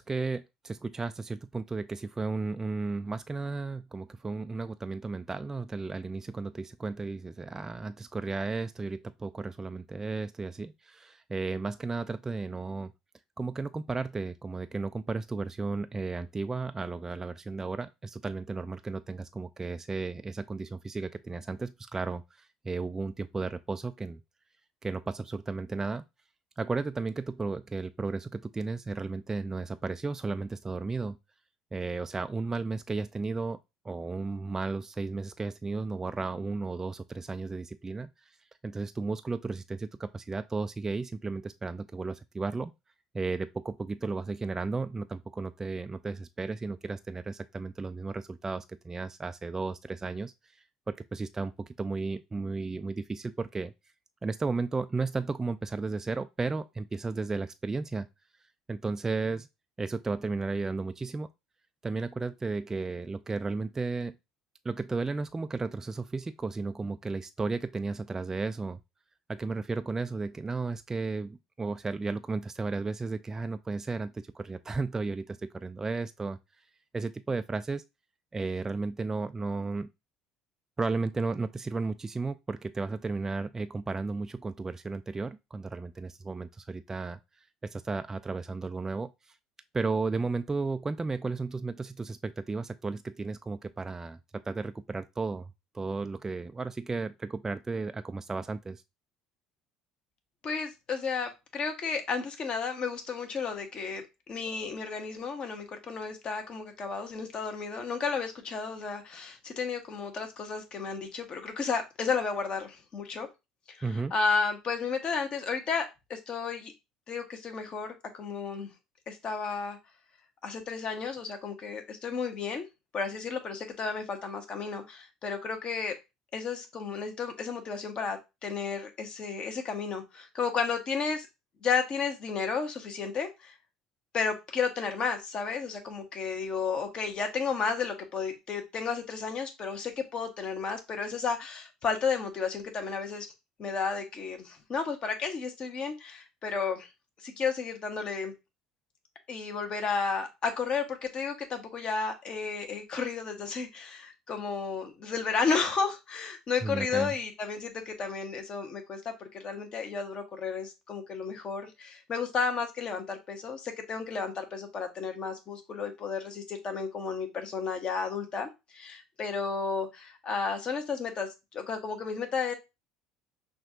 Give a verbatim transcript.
Que se escucha hasta cierto punto de que sí fue un un más que nada, como que fue un un agotamiento mental, ¿no? Del al inicio cuando te diste cuenta y dices: "Ah, antes corría esto y ahorita puedo correr solamente esto", y así. Eh, más que nada trata de no como que no compararte, como de que no compares tu versión, eh, antigua a lo a la versión de ahora. Es totalmente normal que no tengas como que ese esa condición física que tenías antes, pues claro, eh, hubo un tiempo de reposo que que no pasa absolutamente nada. Acuérdate también que tu pro que el progreso que tú tienes, eh, realmente no desapareció, solamente está dormido. Eh, o sea, un mal mes que hayas tenido, o un malos seis meses que hayas tenido, no borra uno o dos o tres años de disciplina. Entonces, tu músculo, tu resistencia, tu capacidad, todo sigue ahí, simplemente esperando que vuelvas a activarlo. Eh, de poco a poquito lo vas a ir generando, no tampoco no te no te desesperes y no quieras tener exactamente los mismos resultados que tenías hace dos tres años, porque, pues, sí está un poquito muy muy muy difícil, porque en este momento no es tanto como empezar desde cero, pero empiezas desde la experiencia. Entonces, eso te va a terminar ayudando muchísimo. También acuérdate de que lo que realmente lo que te duele no es como que el retroceso físico, sino como que la historia que tenías atrás de eso. ¿A qué me refiero con eso? De que no, es que, o sea, ya lo comentaste varias veces de que: "Ah, no puede ser, antes yo corría tanto y ahorita estoy corriendo esto". Ese tipo de frases, eh, realmente no no probablemente no no te sirvan muchísimo porque te vas a terminar, eh, comparando mucho con tu versión anterior, cuando realmente en estos momentos ahorita estás a atravesando algo nuevo. Pero de momento, cuéntame, ¿cuáles son tus metas y tus expectativas actuales que tienes como que para tratar de recuperar todo todo lo que ahora sí que recuperarte a como estabas antes? Pues, o sea, creo que antes que nada me gustó mucho lo de que mi mi organismo, bueno, mi cuerpo no está como que acabado, sino está dormido. Nunca lo había escuchado, o sea, sí he tenido como otras cosas que me han dicho, pero creo que esa esa la voy a guardar mucho. Ujú, Ah, pues mi meta de antes ahorita estoy te digo que estoy mejor a como estaba hace tres años, o sea, como que estoy muy bien, por así decirlo, pero sé que todavía me falta más camino. Pero creo que eso es como necesito esa motivación para tener ese ese camino. Como cuando tienes ya tienes dinero suficiente, pero quiero tener más, ¿sabes? O sea, como que digo: "Okey, ya tengo más de lo que podi te tengo hace tres años, pero sé que puedo tener más", pero es esa falta de motivación que también a veces me da de que: "No, pues, ¿para qué si ya estoy bien?". Pero sí quiero seguir dándole y volver a a correr, porque te digo que tampoco ya he he corrido desde hace como desde el verano, no he mm, corrido okey. y también siento que también eso me cuesta, porque realmente yo adoro correr, es como que lo mejor. Me gustaba más que levantar peso, sé que tengo que levantar peso para tener más músculo y poder resistir también como en mi persona ya adulta, pero, ah, son estas metas, o sea, como que mis metas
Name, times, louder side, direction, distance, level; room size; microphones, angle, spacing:
voice 1, 0.0-12.9 13.4-24.2 24.8-26.0 26.6-31.2 31.7-33.6 33.8-38.1 38.6-42.7 43.1-50.3 50.9-53.7 54.2-58.1 58.7-59.5 59.8-61.3 61.8-64.1 64.6-68.8 69.3-76.4 76.9-77.8 78.3-79.9 80.8-87.2 87.7-89.3 89.7-95.5 95.7-98.8 113.8-114.1 156.6-157.1, right 3 dB, 20° right, 0.3 m, -34 dB
voice 2, 100.4-113.3 113.7-116.7 117.1-118.7 119.1-119.8 120.4-122.6 122.9-125.9 126.3-131.3 131.6-133.5 134.1-143.3 143.6-146.9 147.2-148.3 149.3-172.5, left 5 dB, 40° left, 1.1 m, -33 dB
5.8 x 2.4 x 2.7 m
hypercardioid pair, 65°, 3 cm